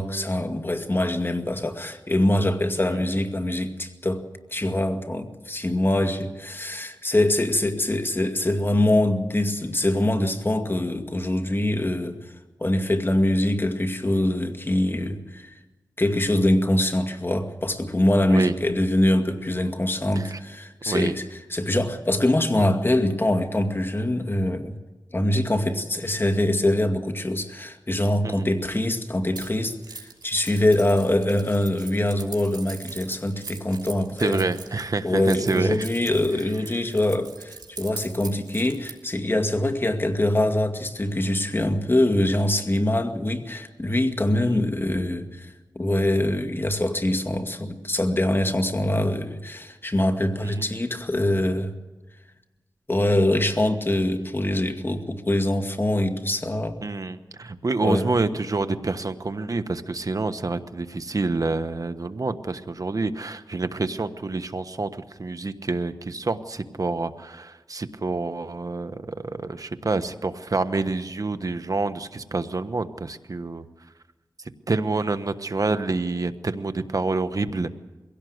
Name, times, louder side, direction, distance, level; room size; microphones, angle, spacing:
voice 1, 0.0-4.3 4.5-12.3 12.6-15.5 16.0-21.2 21.5-24.7 25.1-34.4 35.0-51.7 52.9-56.8 57.8-58.1, left 1 dB, 30° left, 2.1 m, -24 dB
Keys jangling, 29.4-39.1, right 4 dB, 90° right, 3.1 m, -41 dB
voice 2, 34.2-35.8 44.4-44.6 50.4-50.7 56.8-73.7 74.7-77.7, right 3 dB, 55° right, 1.2 m, -27 dB
22.5 x 17.0 x 8.0 m
cardioid pair, 45°, 7 cm